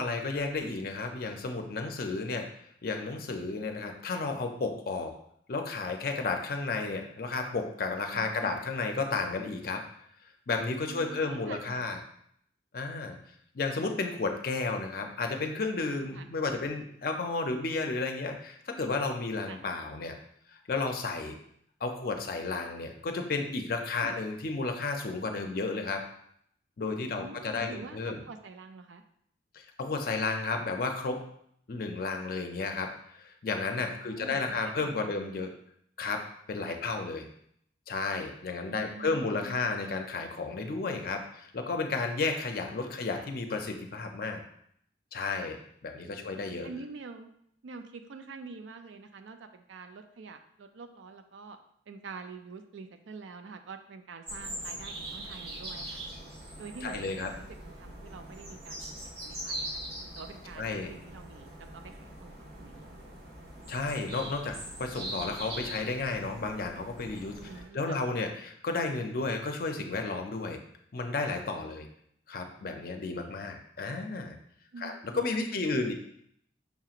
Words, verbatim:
อะไรก็แยกได้อีกนะครับอย่างสมุดหนังสือเนี่ยอย่างหนังสือเนี่ยนะครับถ้าเราเอาปกออกแล้วขายแค่กระดาษข้างในเนี่ยราคาปกกับราคากระดาษข้างในก็ต่างกันอีกครับแบบนี้ก็ช่วยเพิ่มมูลค่าค่ะอาอย่างสมมุติเป็นขวดแก้วนะครับอาจจะเป็นเครื่องดื่มไม่ค่ะว่าจะเป็นแอลกอฮอล์หรือเบียร์หรืออะไรเงี้ยถ้าเกิดว่าเรามีลังเปค่ะล่าเนี่ยแล้วเราใส่เอาขวดใส่ลังเนี่ยก็จะเป็นอีกราคาหนึ่งที่มูลค่าสูงกว่าเดิมเยอะเลยครับโดยที่เราก็จะได้หมายถึงว่าเงินเพิ่ม เอาขวดใส่ลังเหรอคะเอาขวดใส่ลังครับแบบว่าครบหนึ่งลังเลยอย่างเงี้ยครับอย่างนั้นน่ะคือจะได้ราคาเพิ่มกว่าเดิมเยอะครับเป็นหลายเท่าเลยใช่อย่างงั้นได้เพิ่มมูลค่าในการขายของได้ด้วยครับแล้วก็เป็นการแยกขยะลดขยะที่มีประสิทธิภาพมากใช่แบบนี้ก็ช่วยได้เยอะอันนี้แนวแนวคิดค่อนข้างดีมากเลยนะคะนอกจากเป็นการลดขยะลดโลกร้อนแล้วก็เป็นการ รียูส รีไซเคิล แล้วนะคะก็เป็นการสร้างรายได้อีกช่องทางหนึ่งด้วยค่ะโดยที่ใช่เราไม่เลยครับเสีย Passive Income ที่เราไม่ได้มีการสูญเสียตรงนี้ไปอะค่ะแต่ว่าเป็นการใช่ ใช้เงินที่เรามีแล้วก็ไม่ส่งต่อตรงนี้ใช่นอกนอกจากไปส่งต่อแล้วเขาไปใช้ได้ง่ายเนาะบางอย่างเขาก็ไป รียูส อืแล้วเรามเนี่ยก็ได้เงินด้วยก็ช่วยสิ่งแวดล้อมด้วยมันได้หลายต่อเลยครับแบบเนี้ยดีมากๆอาครับอืมแล้วก็มีวิธีก็ อื่นอีก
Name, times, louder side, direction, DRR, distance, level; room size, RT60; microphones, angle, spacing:
voice 1, 0.0-2.5 2.8-5.1 5.5-9.8 10.5-12.0 12.7-13.2 13.5-20.1 20.5-21.4 21.8-26.1 26.8-28.2 29.5-31.3 31.7-35.5 36.0-36.2 36.5-37.3 37.9-44.4 45.1-45.6 45.8-46.7 56.8-57.3 60.6-60.9 63.7-67.4 67.7-70.6 70.9-71.9 72.3-74.4 74.8-75.9, left 3 dB, 50° left, 4 dB, 0.5 m, -32 dB
voice 2, 8.1-8.6 10.9-11.8 16.1-16.3 19.5-19.7 24.0-24.2 27.1-28.0 28.3-29.0 33.9-35.2 36.7-36.8 38.6-39.7 42.9-43.2 46.0-46.4 46.6-47.3 47.6-51.6 51.9-56.0 56.6-59.7 60.2-62.9 67.4-68.0 73.5-73.6 74.7-75.9, right 4 dB, 85° right, 7 dB, 0.4 m, -46 dB
sound 1, 54.3-67.6, right 1 dB, 60° right, 1.3 m, -42 dB
5.6 x 2.9 x 2.4 m, 0.69 s
head